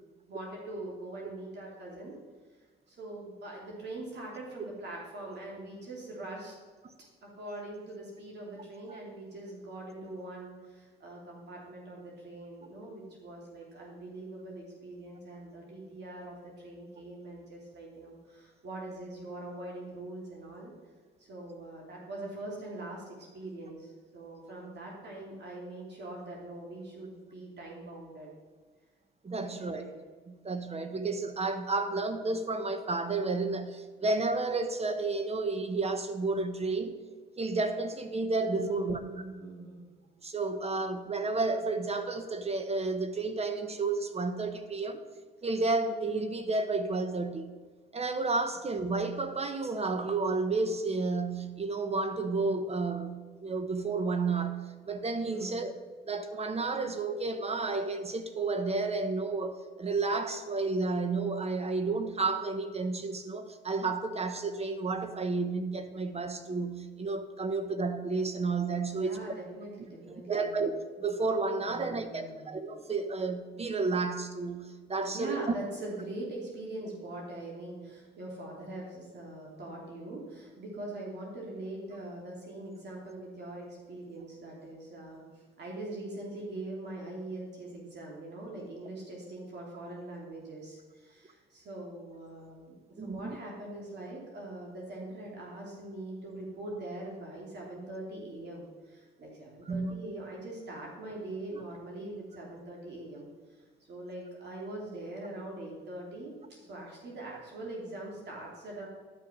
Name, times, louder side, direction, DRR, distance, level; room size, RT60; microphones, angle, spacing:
voice 1, 0.3-2.1 2.9-6.5 7.2-20.7 21.2-28.3 29.4-29.9 38.6-40.0 55.3-55.6 68.8-70.6 71.6-72.5 75.0-108.9, right 2 dB, 60° right, -3 dB, 3.1 m, -42 dB
voice 2, 29.2-29.8 30.3-37.0 37.4-39.0 40.2-45.0 45.4-47.5 47.9-55.7 56.1-69.2 70.3-75.4 93.0-93.4 99.7-99.9, right 3 dB, 30° right, 9 dB, 1.0 m, -31 dB
11.5 x 6.0 x 6.1 m, 1.4 s
cardioid pair, 90°, 20 cm